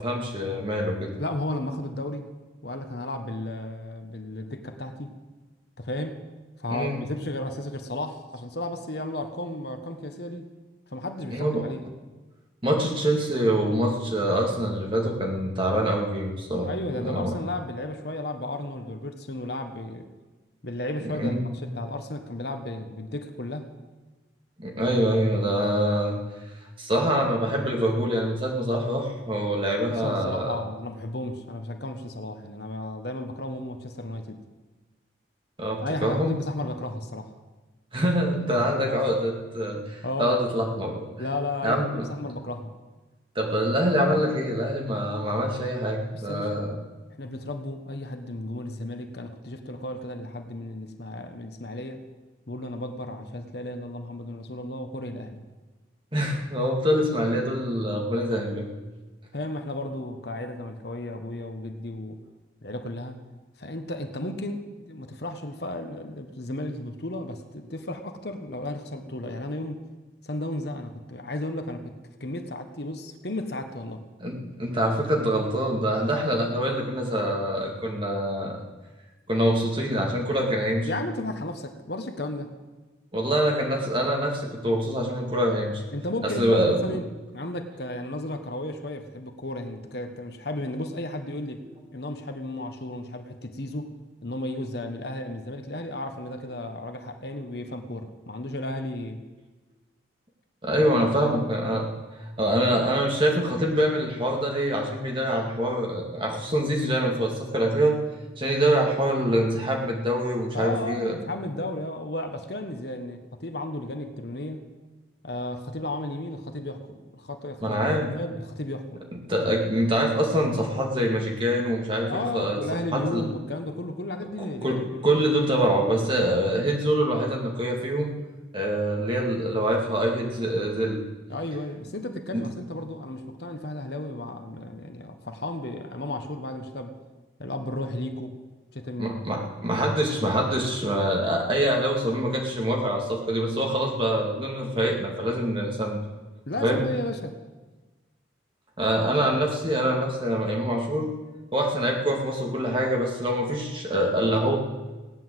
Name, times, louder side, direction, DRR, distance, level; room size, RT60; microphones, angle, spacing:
voice 1, 0.0-1.1 6.7-7.0 11.3-11.6 12.6-16.7 17.0-17.3 21.0-21.4 24.6-26.2 26.8-30.5 35.6-36.3 37.9-41.1 41.6-42.1 43.4-46.8 56.1-58.7 74.2-78.6 79.3-80.9 83.1-85.8 86.2-87.0 100.6-101.9 102.4-108.0 108.4-111.1 117.6-118.1 119.1-122.6 122.9-123.3 124.6-128.1 128.5-131.0 132.3-132.4 139.0-146.0 146.6-146.8 148.8-151.1 151.5-154.6, equal, 25° right, 0 dB, 2.3 m, -25 dB
voice 2, 1.2-2.3 2.6-5.1 5.8-6.2 6.6-10.5 10.9-11.8 16.6-20.1 20.6-23.7 29.9-34.4 35.8-37.3 38.5-39.0 40.0-40.4 41.2-42.7 46.1-46.6 47.2-52.0 52.5-55.4 59.3-62.2 62.6-63.2 63.6-69.8 70.2-71.9 72.2-74.0 80.8-82.5 85.9-87.1 87.3-91.7 91.9-93.9 94.2-99.2 101.1-101.4 110.5-114.7 115.2-116.8 117.1-119.0 122.1-125.2 131.3-136.9 137.4-138.4 138.7-139.4 146.5-147.3, left 1 dB, 55° left, 6 dB, 1.3 m, -34 dB
17.0 x 9.5 x 7.9 m, 1.2 s
head